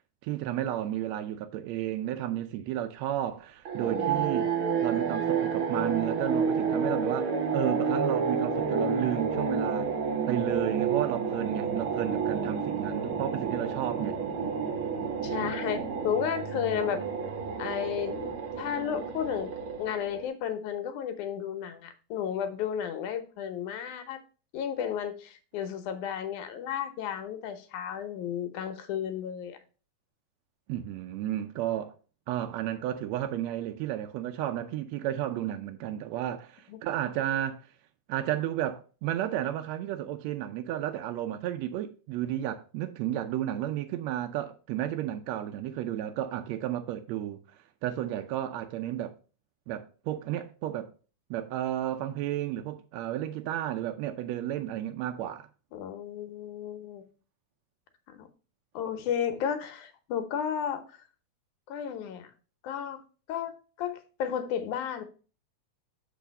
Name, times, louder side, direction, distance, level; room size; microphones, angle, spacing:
voice 1, 0.2-4.5 4.8-9.9 10.3-14.1 30.7-31.9 32.3-37.6 38.1-47.4 47.8-49.1 49.7-50.9 51.3-55.5, right 12 dB, 75° right, 1.7 m, -32 dB
sound 1, 3.7-20.2, right 5 dB, 55° right, 1.7 m, -30 dB
voice 2, 15.2-17.0 17.6-19.5 19.8-24.2 24.5-29.6 36.7-36.8 55.7-57.0 58.1-58.3 58.7-61.0 61.7-62.3 62.6-63.0 63.3-65.0, left 8 dB, 80° left, 2.4 m, -33 dB
7.1 x 4.9 x 5.2 m
omnidirectional pair, 3.5 m